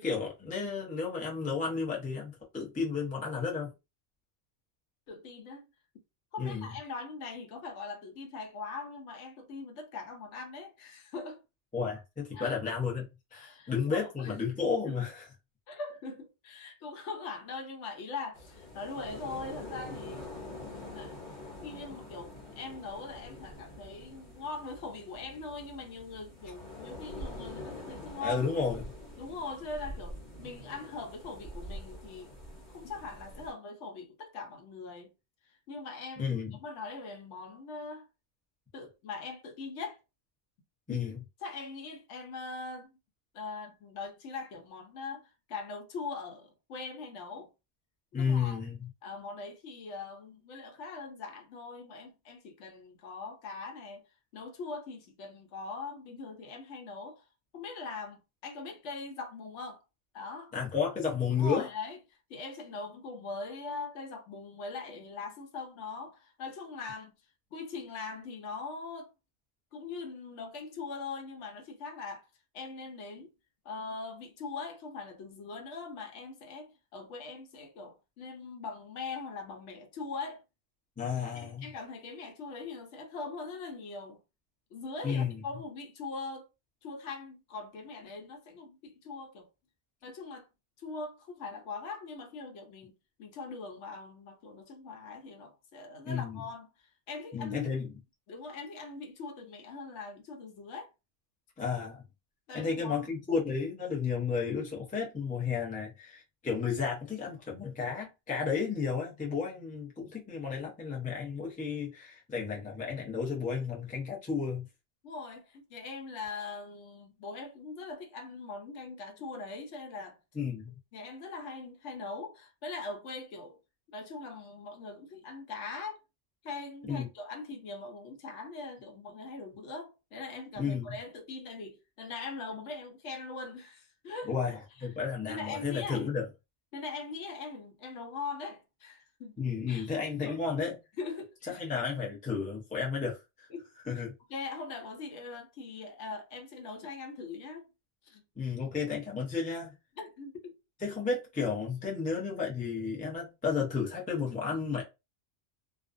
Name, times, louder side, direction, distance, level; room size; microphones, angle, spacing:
voice 1, 0.0-3.7 6.4-6.7 11.7-15.3 28.2-28.8 36.2-36.6 40.9-41.2 48.1-48.9 60.5-61.7 81.0-81.6 85.0-85.4 96.1-96.4 97.3-97.9 101.6-102.1 102.5-114.7 120.3-120.7 126.8-127.1 130.6-130.9 134.2-136.2 139.4-140.8 141.6-143.5 143.9-144.1 148.4-149.8 150.8-154.8, left 5 dB, 10° left, 0.4 m, -32 dB
voice 2, 5.1-5.6 6.3-11.4 12.3-12.5 13.3-14.3 14.8-15.0 15.7-20.2 20.6-21.1 21.6-28.5 29.2-32.3 32.7-35.1 35.5-36.2 36.6-38.1 38.7-40.0 40.9-41.0 41.4-43.0 43.3-47.5 48.1-48.6 49.0-54.0 54.3-57.2 57.5-59.8 60.1-60.6 61.3-62.0 62.3-67.1 67.5-69.1 69.7-72.3 72.5-73.3 73.6-80.4 81.2-84.2 84.7-86.5 86.8-89.5 90.0-90.5 90.8-92.9 93.2-97.7 98.3-100.9 102.5-103.1 115.0-120.2 120.9-123.6 123.9-126.0 126.4-134.3 134.8-134.9 135.2-136.1 136.7-139.3 139.7-139.9 140.3-140.4 141.0-141.6 143.5-143.7 144.3-147.7 148.0-148.2 150.0-150.6, left 4 dB, 80° left, 0.9 m, -41 dB
sound 1, 18.3-33.5, left 1 dB, 40° left, 1.0 m, -45 dB
2.4 x 2.0 x 2.5 m
omnidirectional pair, 1.2 m